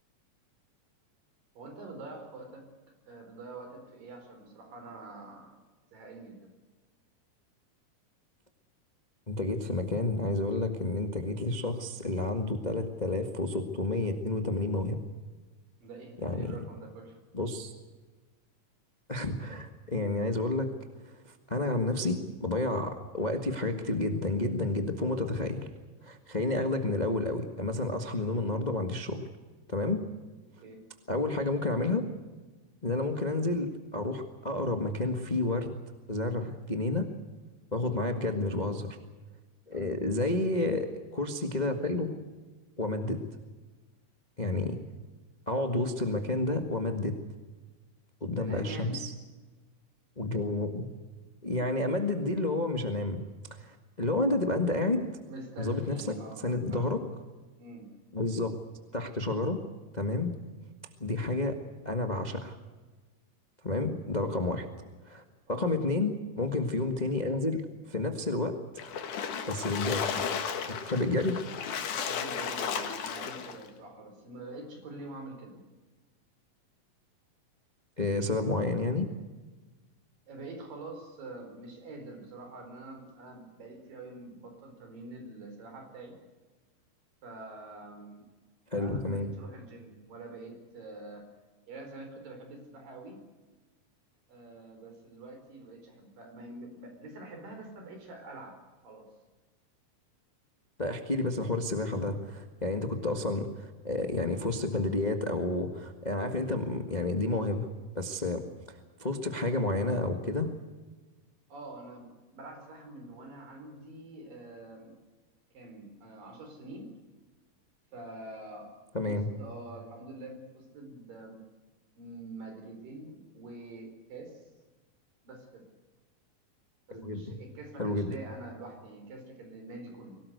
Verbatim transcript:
هو انت بتضيع في وقتك آه، بتضيع وقتك في ايه؟ عشان بصراحة انا زهقان جدا. انت جيت في مكان، عايز اقول لك ان انت جيت للشخص اللي عنده تلاتة آلاف وستمية اتنين وتمانين موهبة. ده ايه ده ايه يعني الرقم ده كله؟ بص، يعني عايز اقول لك انا عن نفسي بضيع وقتي في حاجات كتير جدا جدا جدا فوق ما تتخيل. خليني اخدك من الاول قوي. مثلا اصحى من النوم النهارده ما عنديش شغل، تمام. اوكي. اول حاجه ممكن اعملها ان انا ممكن انزل اروح اقرب مكان فيه ورد، زرع، جنينه، واخد معايا بجد مش بهزر آه، زي كرسي كده حلو وامدد. يعني اقعد وسط المكان ده وامدد قدام بقى تنام يعني؟ الشمس والجو. يعني امدد دي اللي هو مش انام، اللي هو انت تبقى انت قاعد ظابط مسترخي، نفسك اه ساند ظهرك فاهمك. امم. بالظبط تحت شجرة، تمام. دي حاجة انا بعشقها، تمام. ده رقم واحد. رقم اتنين، ممكن في يوم تاني انزل في نفس الوقت بس بالجري. بتحب الجري؟ بحب الجري جدا، انا كده كده بصراحة، بس ما بقتش كل يوم اعمل كده. إيه سبب معين يعني؟ بقيت خلاص آه، مش قادر بصراحة، ان انا انا بقالي كتير قوي مبطل تمرين السباحة بتاعي. ف حلو، ما تمام. بقيتش اروح الجيم ولا بقيت آه، يعني انا زمان كنت بحب السباحة قوي. آه، بس دلوقتي ما بقتش احبها، ما... م- ب... لسه بحبها بس ما بقتش العب خلاص. لا احكي لي بس حوار السباحة ده. يعني انت كنت اصلا آه، يعني في وسط البلديات او يعني عارف ان انت م- يعني دي موهبة بس آه، فزت بحاجة معينة او كده؟ اه انا بلعب سباحة من وانا عندي آم، كام آه، عشر سنين. ف فزت تمام. اه الحمد لله فزت بميداليتين وكاس، بس كده. بس حلو مش جدا. الكاس ما حلو كانش جدا. ليا انا لوحدي، الكاس اللي كان للنادي كله.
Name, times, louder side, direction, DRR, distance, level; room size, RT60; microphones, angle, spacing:
voice 1, 1.6-2.7 3.1-5.6 5.9-6.5 15.8-17.2 30.6-30.8 37.8-37.9 39.7-40.0 48.4-49.0 55.3-56.4 56.7-56.9 57.6-57.9 65.5-65.7 71.9-75.7 80.3-86.2 87.2-88.3 88.7-91.3 91.7-93.3 94.3-99.1 111.5-115.0 115.5-117.0 117.9-118.8 119.0-121.4 122.0-124.4 125.2-125.7 126.9-130.2, right 2 dB, 80° right, 5 dB, 6.1 m, -46 dB
voice 2, 9.3-15.0 16.2-16.6 17.3-17.7 19.1-20.7 21.0-25.7 26.0-29.2 29.7-30.0 31.1-32.0 32.8-35.7 36.1-37.1 37.7-39.0 39.7-42.2 42.8-43.2 44.4-44.8 45.5-47.2 48.2-49.1 50.2-50.9 51.4-53.2 53.5-55.0 55.6-57.0 58.1-58.6 58.9-59.6 59.9-60.3 61.0-61.6 61.8-62.5 63.6-64.7 65.0-65.2 65.5-68.6 69.5-70.2 70.7-71.4 78.0-79.1 88.7-89.3 100.8-107.7 107.9-110.5 118.9-119.3 126.9-127.4 127.8-128.1, left 2 dB, 30° left, 5 dB, 0.8 m, -30 dB
Splash splatter, 68.8-73.6, left 7 dB, 70° left, 3.1 m, -34 dB
23.5 x 18.5 x 8.1 m, 1.2 s
omnidirectional pair, 3.9 m